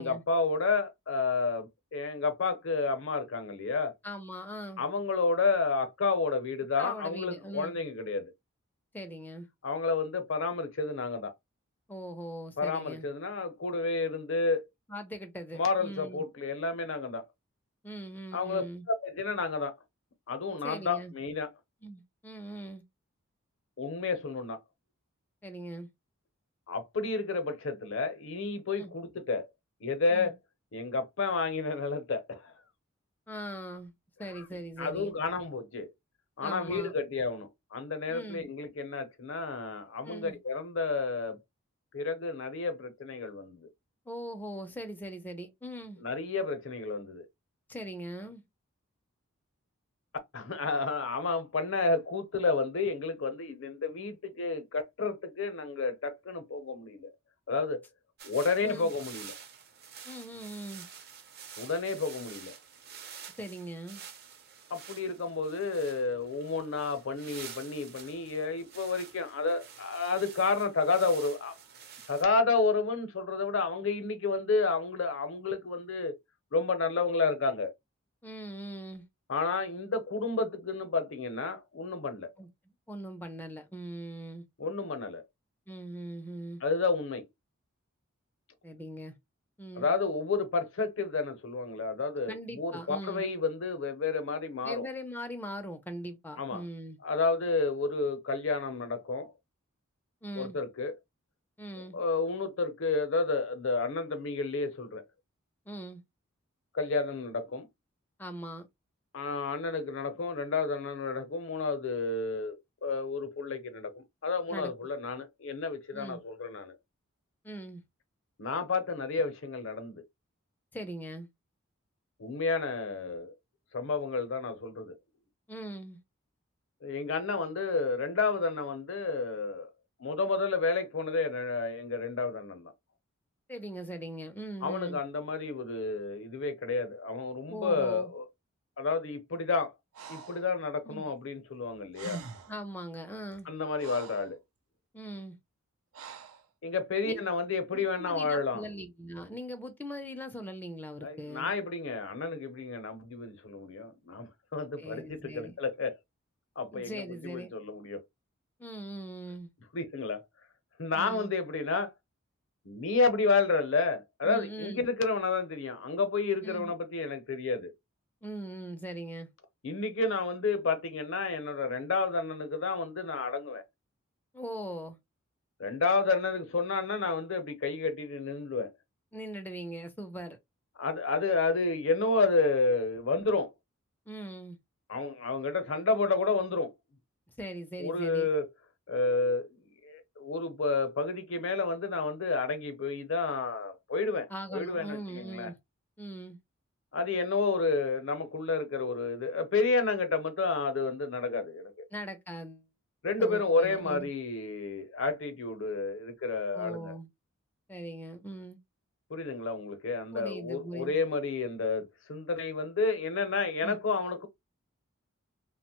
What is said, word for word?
எங்க ங்க. அப்பாவோட அ எங்க அப்பாக்கு அம்மா இருக்காங்க இல்லையா? ஆமா. ஆ. அவங்களோட அக்காவோட வீடு தான். அக்காவோட வீடு. அவங்களுக்கு ம். குழந்தைங்க கிடையாது. சரிங்க. அவங்கள வந்து பராமரிச்சது நாங்க தான். ஓஹோ! சரிங்க. பராமரிச்சதுன்னா, கூடவே இருந்து பாத்துக்கிட்டது. மாரல் ம். சப்போர்ட்ல எல்லாமே நாங்க தான். ம், ம், அவங்கள ம். நாங்க தான். அதுவும் நான் சரிங்க. தான் மெயினா. ம், ம், ம். உண்மைய சொல்லணும்னா. சரிங்க. அப்படி இருக்கிற பட்சத்துல, நீ போய் ம். குடுத்துட்ட. எத? ம். எங்க அப்பன் வாங்கின நிலத்த. ஆ. சரி, சரி, சரி. அதுவும் காணாம போச்சு. ஆனா ஆமா. வீடு கட்டியாகணும். அந்த நேரத்துல ம். எங்களுக்கு என்ன ஆச்சுன்னா, அவங்க ம். இறந்த பிறகு நெறைய பிரச்சனைகள் வந்தது. ஓஹோ! சரி, சரி, சரி. ம். நெறைய பிரச்சனைகள் வந்தது. சரிங்க. அவன் பண்ண கூத்துல வந்து எங்களுக்கு வந்து இது இந்த வீட்டுக்கு கட்டுறதுக்கு நாங்க டக்குன்னு போக முடியல. அதாவது உடனே ம். போக முடியல. ம், ம், ம். உடனே போக முடியல. சரிங்க. அப்படி இருக்கும்போது, ஒவ்வொன்னா பண்ணி, பண்ணி, பண்ணி எ இப்ப வரைக்கும் அத அதுக்கு காரணம் தகாத உறவு. அ தகாத உறவுன்னு சொல்றத விட, அவங்க இன்னைக்கு வந்து அவங்கள அவங்களுக்கு வந்து ரொம்ப நல்லவங்களா இருக்காங்க. ம், ம். ஆனா, இந்த குடும்பத்துக்குன்னு பார்த்தீங்கன்னா, ஒண்ணும் பண்ணல. ம். ஒண்ணும் பண்ணல. ம். ஒண்ணும் பண்ணல. ம், ம், ம். அதுதான் உண்மை. சரிங்க. ம். அதாவது ஒவ்வொரு பெர்ஸ்பெக்டிவ் தான சொல்லுவாங்கல்ல. அதாவது ஒவ்வொரு கண்டிப்பா. ம். பார்வை வந்து வெவ்வேறு மாரி மாறும். வெவ்வேறு மாரி மாறும். கண்டிப்பா. ஆமா. ம். அதாவது ஒரு கல்யாணம் நடக்கும். ம். ஒருத்தருக்கு. ம். அ இன்னொருத்தருக்கு அதாவது அந்த அண்ணன் தம்பிகள்லயே சொல்றேன். ம். கல்யாணம் நடக்கும். ஆமா. ஆ அண்ணனுக்கு நடக்கும். ரெண்டாவது அண்ணனுக்கு நடக்கும். மூணாவது அ ஒரு புள்ளைக்கு நடக்கும். அதான் மூணாவது நடக்கும். புள்ள நானு. என்ன வச்சு தான் ம். நான் சொல்றேன் நானு. ம். நான் பார்த்த நெறைய விஷயங்கள் நடந்தது. சரிங்க. உண்மையான சம்பவங்கள் தான் நான் சொல்றது. ம். எங்க அண்ணன் வந்து ரெண்டாவது அண்ணன் வந்து மொத மொதல்ல வேலைக்கு போனதே எ எங்க ரெண்டாவது அண்ணன் தான். சரிங்க, சரிங்க. ம், அவனுக்கு ம். அந்த மாரி ஒரு இதுவே கிடையாது. அவன் ரொம்ப ஓஹோ! அதாவது இப்படிதான், இப்படிதான் ம். நடக்கணும் அப்படின்னு சொல்லுவாங்க இல்லையா? ஆமாங்க. அ. அந்த மாரி வாழ்ற ஆளு. ம். எங்க பெரிய நீங்க அண்ணன் வந்து எப்படி வேணா புத்திமதிலாம் வாழலாம். சொல்லலீங்களா? நீங்க புத்திமதிலாம் சொல்லலீங்களா அ அவருக்கு? நான் எப்படிங்க? அண்ணனுக்கு எப்படிங்க நான் புத்திமதி சொல்ல முடியும்? நான் வந்து சரி, படிச்சுட்டு சரி. இருக்கிறனாலங்க. அப்ப எங்க சரி, சரி. புத்திமதி சொல்ல முடியும்? ம், ம், ம். புரியுதுங்களா? நான் ம். வந்து எப்படின்னா, நீ அப்படி வாழ்றல்ல. ம், அதாவது இங்க ம். இருக்கிறவன தான் தெரியும். அங்க போய் ம். இருக்கிறவன பத்தி எனக்கு தெரியாது. ம், ம். சரிங்க. இன்னைக்கும் நான் வந்து பார்த்தீங்கன்னா, என்னோட ரெண்டாவது அண்ணனுக்கு தான் வந்து நான் அடங்குவேன். ஓ! ரெண்டாவது அண்ணனுக்கு சொன்னான்னா, நான் வந்து அப்படி கை கட்டிட்டு நின்னுடுவேன். நின்னுடுவீங்க. சூப்பர். அது அது அது என்னவோ அது வந்துரும். ம். அவன் அவன்கிட்ட சண்ட போட்டா கூட வந்துரும். சரி, சரி, ஒரு சரி. அ ஒரு ப பகுதிக்கு மேல வந்து நான் வந்து அடங்கி போய் தான் போயிடுவேன். ஆகணும். போயிடுவேன்னு ம், ம். வச்சுக்கங்களேன். ம். அது என்னவோ ஒரு நமக்குள்ள இருக்கிற ஒரு இது. பெரிய அண்ணங்கிட்ட மட்டும் அது வந்து நடக்காது எனக்கு. நடக்காது. ரெண்டு பேரும் ஒரே சூப்பர். ம். மாரி ஆட்டிட்யூடு இருக்கிற ஓ! ஆளுங்க. சரிங்க. ம். புரியுதுங்களா உங்களுக்கு? அந்த புரியுது, ஒ புரியுது. ஒரே மாரி அந்த சிந்தனை வந்து என்னன்னா, ம். எனக்கும் அவனுக்கும்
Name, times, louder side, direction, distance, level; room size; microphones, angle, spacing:
voice 1, 0.0-3.9 4.8-8.3 9.6-11.3 12.6-14.7 15.5-17.2 18.3-19.8 20.3-21.5 23.8-24.6 26.7-29.5 29.8-30.4 30.7-32.5 34.8-35.9 36.4-41.4 41.9-43.7 46.0-47.3 50.3-57.1 57.5-57.8 58.2-59.3 61.6-62.5 64.7-71.6 72.1-76.2 76.5-77.7 79.3-82.3 84.6-85.2 86.6-87.2 89.8-94.9 96.4-96.6 97.0-99.3 100.4-100.9 101.8-105.0 106.7-107.7 109.1-112.6 112.8-116.8 118.4-120.0 122.2-123.3 123.7-125.0 126.8-129.7 130.0-132.7 134.6-138.2 138.8-139.7 140.1-142.2 143.5-144.4 146.6-148.7 151.0-156.0 156.6-158.0 159.7-160.2 160.8-161.9 162.6-167.7 169.6-173.6 175.6-178.7 180.8-183.5 184.9-186.7 187.8-188.5 188.9-195.5 196.9-201.9 203.0-206.9 209.1-214.3, left 4 dB, 60° left, 0.6 m, -30 dB
voice 2, 4.0-4.8 6.8-7.8 8.9-9.5 11.9-13.1 14.9-16.2 17.8-18.8 20.6-21.1 21.8-22.8 25.4-25.9 28.8-28.9 30.1-30.3 33.3-33.9 34.2-35.1 36.4-36.9 38.1-38.5 40.0-40.4 44.1-46.0 47.7-48.4 58.6-58.9 60.0-60.9 63.4-64.0 78.2-79.0 82.4-82.5 82.9-84.5 85.7-86.6 88.6-89.1 89.6-89.9 92.3-93.2 94.6-97.0 100.2-100.6 101.6-102.0 105.7-106.0 108.2-108.7 114.5-114.7 115.9-116.2 117.4-117.8 120.7-121.3 125.5-126.0 133.5-135.0 137.5-138.1 140.9-141.1 142.5-143.5 144.9-145.4 147.0-147.2 147.7-151.5 154.8-155.6 156.7-157.5 158.6-159.5 160.9-161.3 164.2-164.8 166.4-166.7 168.2-169.3 174.3-175.0 179.1-180.4 184.1-184.6 187.4-188.3 194.3-195.6 196.0-196.4 201.9-202.7 203.2-204.1 206.5-207.1 207.7-208.6 210.1-211.0 213.6-213.8, right 1 dB, 10° left, 0.4 m, -41 dB
sound 1, 58.2-72.2, right 7 dB, 50° right, 0.6 m, -49 dB
Breathing, 139.9-140.5 141.6-141.7 141.9-142.6 143.3-144.3 145.9-146.5, right 5 dB, 90° right, 0.5 m, -45 dB
2.9 x 2.1 x 2.9 m
head